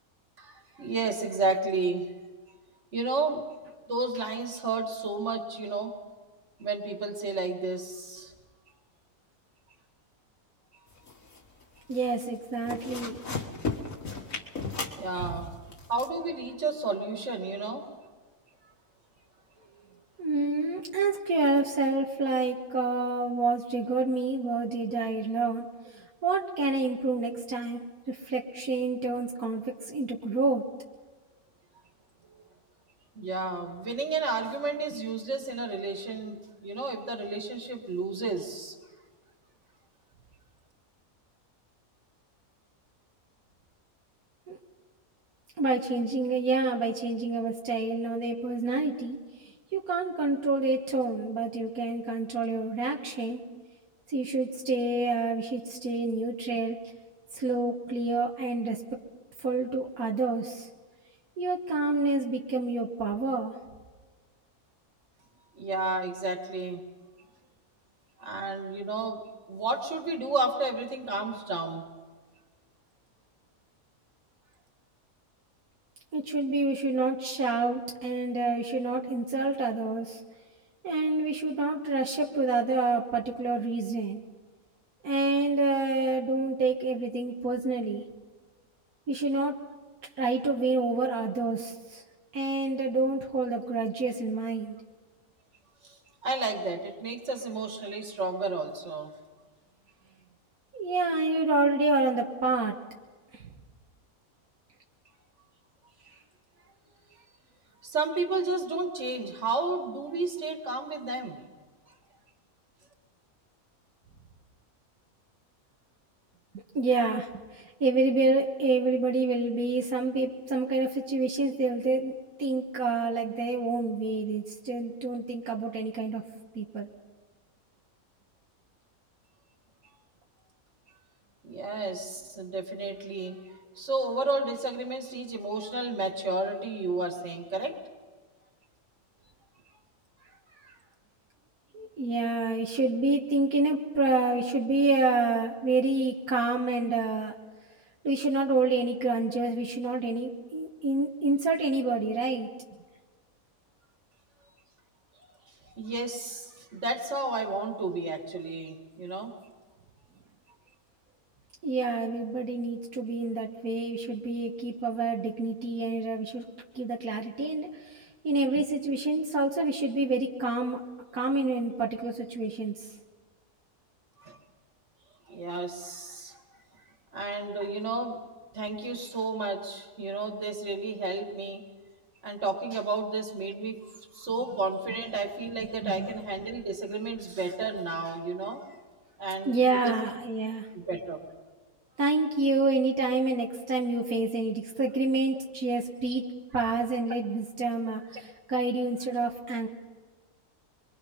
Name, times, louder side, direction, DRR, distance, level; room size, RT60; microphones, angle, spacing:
voice 1, 0.4-2.1 2.9-3.4 3.9-5.9 6.6-8.3 14.9-15.5 15.9-17.9 33.1-38.8 65.5-66.8 68.2-69.2 69.5-71.8 95.8-96.0 96.2-99.1 107.8-111.4 131.4-133.4 133.8-137.8 140.6-140.7 155.8-159.3 174.2-174.4 175.3-176.4 177.1-178.2 178.5-181.6 182.2-183.8 184.1-188.6 189.2-190.0 190.7-191.2 196.2-196.3 196.5-196.6 198.1-198.2, right 3 dB, 55° right, 3 dB, 2.7 m, -32 dB
sound 1, 11.0-11.6 11.9-12.2 12.5-16.1, left 4 dB, 65° left, 2.4 m, -35 dB
voice 2, 11.9-13.1 15.2-15.4 20.2-27.8 28.1-30.6 44.5-44.6 45.6-49.2 49.4-53.4 54.1-56.8 57.3-58.8 59.4-60.7 61.4-63.6 76.1-80.2 80.8-84.2 85.0-88.0 89.1-89.6 90.2-92.0 92.3-94.8 100.7-102.7 103.3-103.5 116.8-122.1 122.4-126.2 126.6-126.9 141.7-147.3 148.0-152.5 161.6-166.4 166.7-170.8 171.1-172.9 185.8-186.1 189.5-190.7 192.0-196.2 196.5-199.7, right 3 dB, 85° right, 0 dB, 1.9 m, -28 dB
25.0 x 23.5 x 5.6 m, 1.4 s
omnidirectional pair, 1.5 m